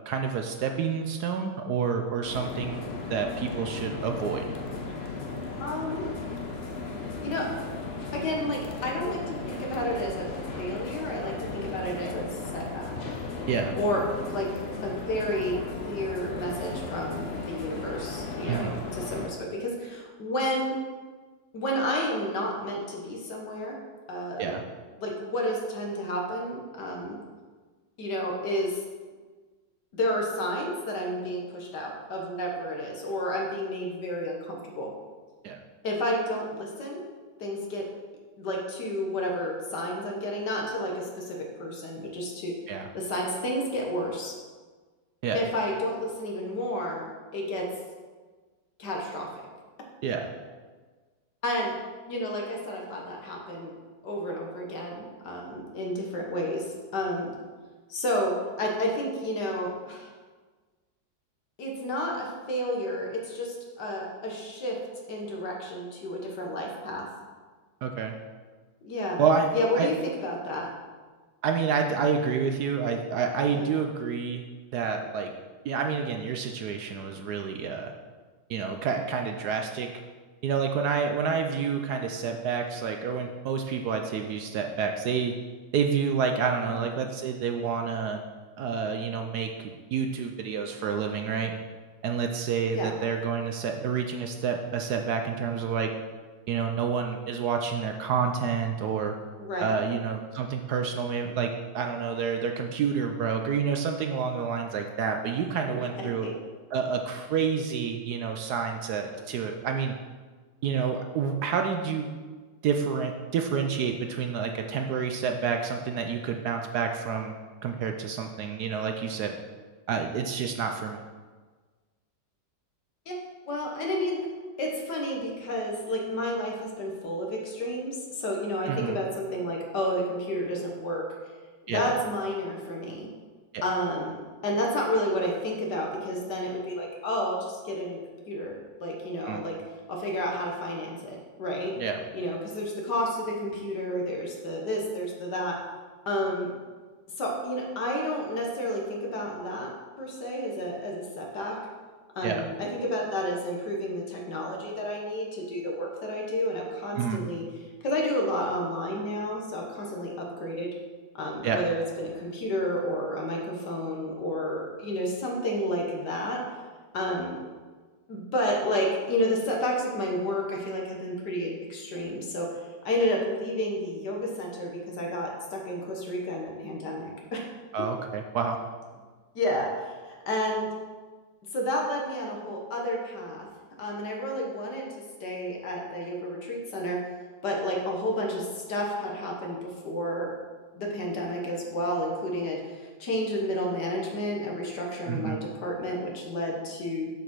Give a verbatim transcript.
kind of a stepping stone or or something that people should avoid? Um, you know, again, like I don't like to think about it as a failure. I like to think about it as a setback Yeah. or like a very clear message from the universe, you know, Mhm. to some respect. Because when when I am not meant to be somewhere, uh, Yeah. like what does tend to happen, um, you know, is there are signs that I'm being pushed out of whatever it is, or I'm being made very uncomfortable. Yeah. If I don't listen, things get like to whatever signs I'm getting, not to like a specific person, but just to Yeah. the signs, things get worse. Yeah. If I don't listen even more, it gets catastrophic. Yeah. And, you know, like I said, I've had that happen over and over again, um, in different ways. Um, so I, I think, you know, it's not a failure, it's just a, a shift in direction to a different life path. Okay. Yeah. Well, I Yeah, what do you I think about that? I mean, I I agree with you. I I I Mm, do agree that, like, yeah, I mean, again, your situation was really, uh, you know, ki kinda drastic. You know, like, when I when I view kinda setbacks, like, or when most people, I'd say, view setbacks, they they view, like, I don't know, like, let's say they wanna, uh, you know, make YouTube videos for a living, right? And let's say yeah. that they're going to set they're reaching a step a setback in terms of, like, you know, no one is watching their content or Right. uh, you know, something personal, maybe like, I don't know, their their computer broke or, you know, something along the lines like that. But you kind of went through Right. a, a crazy, you know, sign to to it. I mean, you know, w- how did you different differentiate between like a temporary setback, something that you could bounce back from, compared to something, you know, like you said, uh, it's just not for me. Yeah, well, and I mean, it's funny because like my life has been full of extremes. So, you know, I think Hmm. about something like, oh, the computer doesn't work. Yeah. That's minor for me. Yeah. Um, and that's not really what I think about because then it would be like, oh, I'll just get a new computer. Like, you know, Mm. like I'll figure out how to finance it, right? Yeah. You know, because there's the cost of the computer, there's the this, there's the that. Um, so, you know, I don't necessarily think about that per se as a as a setback. Yeah. Um, I think about that as improving the technology that I need to do the work that I do, and I'm Mhm. constantly because I do a lot online now, so I've constantly upgraded, um, Yeah. whether it's been a computer or a microphone or, you know, something like that. Um, but, like, you know, the setbacks with my work, I feel like have been pretty extreme. So I ended up leaving the yoga center because I got stuck in Costa Rica in the pandemic. Oh, okay. Wow. Yeah. And so that led me on a whole other path. Um, and I really wanted to stay at the yoga retreat center, but like a whole bunch of stuff had happened before the pandemic as well, including a change in middle management, a restructuring of my Mhm. department, which led to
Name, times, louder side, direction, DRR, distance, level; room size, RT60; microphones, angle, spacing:
voice 1, 0.1-2.8 3.1-4.5 13.5-13.8 18.5-18.7 24.4-24.6 35.4-35.6 42.7-42.9 45.2-45.4 50.0-50.3 67.8-68.1 69.2-69.5 69.8-69.9 71.4-74.4 74.7-75.3 75.6-77.9 78.5-79.9 80.4-85.3 85.7-88.2 88.6-91.5 92.0-95.9 96.5-99.1 99.6-106.3 106.7-109.9 110.6-112.1 112.6-117.4 117.6-119.4 119.9-121.0 128.7-129.0 131.7-131.9 133.5-133.6 139.3-139.4 141.8-142.0 152.2-152.4 157.0-157.2 161.4-161.6 177.7-178.6 195.1-195.4, right 6 dB, 70° right, 4 dB, 1.1 m, -29 dB
sound 1, 2.2-19.3, left 3 dB, 50° left, 0.8 m, -36 dB
voice 2, 5.6-6.1 7.2-7.5 8.1-10.3 10.6-13.0 13.8-14.5 14.8-15.6 15.8-20.8 21.5-23.8 24.1-24.6 25.0-27.2 28.0-28.8 29.9-34.9 35.8-37.0 37.4-37.9 38.4-42.5 42.9-44.3 45.3-47.7 48.8-49.3 51.4-51.8 52.1-53.7 54.0-57.3 57.9-60.1 61.6-64.8 65.1-67.1 68.8-69.2 69.5-70.7 73.6-73.7 86.7-86.8 92.7-93.0 99.4-99.8 105.7-106.3 109.1-109.2 123.1-123.2 123.5-124.3 124.6-131.0 131.7-133.1 133.6-134.1 134.4-138.0 138.3-139.6 139.9-141.8 142.1-145.6 146.1-146.5 147.2-151.6 152.2-157.4 157.8-160.7 161.1-166.4 166.9-167.4 168.1-172.5 172.9-177.4 179.4-180.7 181.5-183.5 183.8-184.9 185.2-187.0 187.4-190.3 190.7-197.1, equal, 65° left, 0 dB, 1.9 m, -31 dB
7.4 x 5.1 x 6.1 m, 1.4 s
omnidirectional pair, 2.0 m